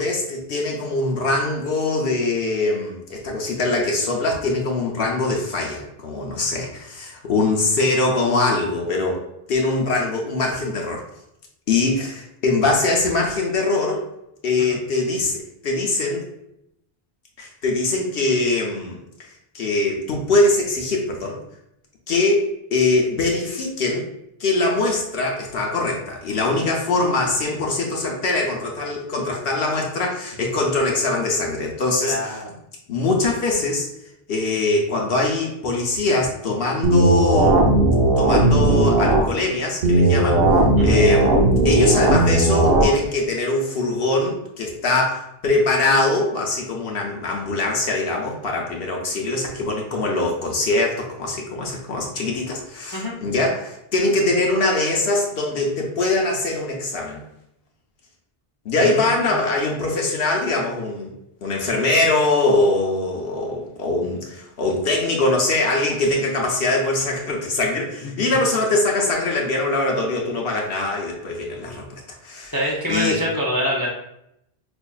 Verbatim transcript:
Este tiene como un rango de, esta cosita en la que soplas tiene como un rango de falla, como no sé, un cero como algo, pero tiene un rango, un margen de error. Y en base a ese margen de error, eh, te, dice, te dicen, te dicen que, que tú puedes exigir, perdón, que eh, verifiquen que la muestra estaba correcta. Y la única forma cien por ciento certera de contrastar, contrastar la muestra es contra un examen de sangre. Entonces, muchas veces, eh, cuando hay policías tomando, tomando alcoholemias, que les llaman, eh, ellos además de eso tienen que tener un furgón que está preparado, así como una ambulancia, digamos, para primer auxilio, esas que ponen como en los conciertos, como así, como esas como chiquititas, uh-huh. ¿Ya? Tienen que tener una de esas donde te puedan hacer un examen. Y ahí van, a, hay un profesional, digamos, un, un enfermero o, o, un, o un técnico, no sé, alguien que tenga capacidad de poder sacarte sangre, y la persona te saca sangre, la envía a un laboratorio, tú no pagas nada y después vienen las respuestas. ¿Sabes qué me decía acordar hablar?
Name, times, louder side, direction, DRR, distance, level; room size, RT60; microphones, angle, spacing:
voice 1, 0.0-9.2 9.5-11.0 11.7-14.0 14.4-16.2 17.4-19.0 19.5-21.4 22.1-24.1 24.4-32.4 32.9-33.9 34.3-37.6 38.2-40.4 40.8-41.4 41.6-57.2 58.6-61.1 61.4-72.5 72.9-73.2, left 2 dB, 70° left, -1 dB, 0.9 m, -22 dB
voice 2, 32.0-32.5 40.8-41.0 52.9-53.1 58.8-59.4 68.0-68.3 72.5-73.9, equal, 35° left, -3 dB, 0.4 m, -26 dB
sound 1, 36.8-39.2 39.8-42.8, right 2 dB, 70° right, 0.8 m, -16 dB
5.2 x 2.4 x 2.2 m, 0.80 s
omnidirectional pair, 1.1 m